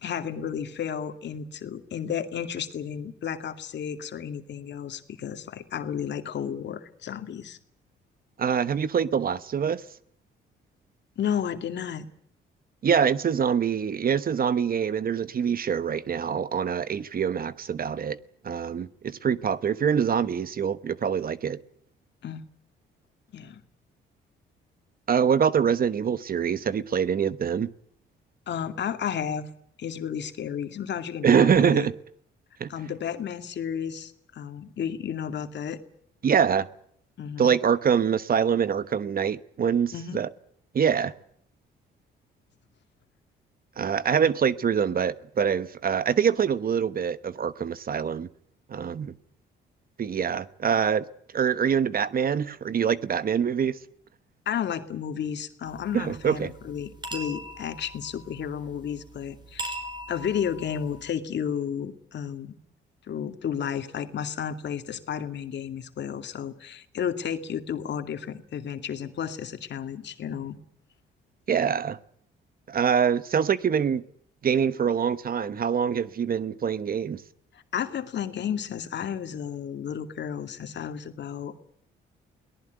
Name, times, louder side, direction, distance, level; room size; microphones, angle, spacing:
voice 1, 0.0-7.6 11.2-12.1 22.2-22.4 23.3-23.6 28.5-29.5 29.8-31.9 32.7-35.8 37.2-37.5 39.9-40.2 54.5-59.8 60.1-62.6 63.1-70.6 77.7-81.6, left 8 dB, 60° left, 2.3 m, -32 dB
voice 2, 8.4-9.8 12.8-18.2 18.4-21.6 25.1-27.7 31.2-31.9 32.6-32.7 36.2-36.7 37.4-40.3 40.7-41.1 43.8-48.3 48.7-49.1 50.0-51.1 51.3-53.8 55.9-56.5 71.5-72.0 72.7-74.0 74.4-77.2, right 7 dB, 50° right, 1.1 m, -24 dB
sound 1, 55.6-61.1, right 1 dB, 20° right, 5.7 m, -41 dB
22.5 x 18.5 x 9.2 m
cardioid pair, 90°, 20 cm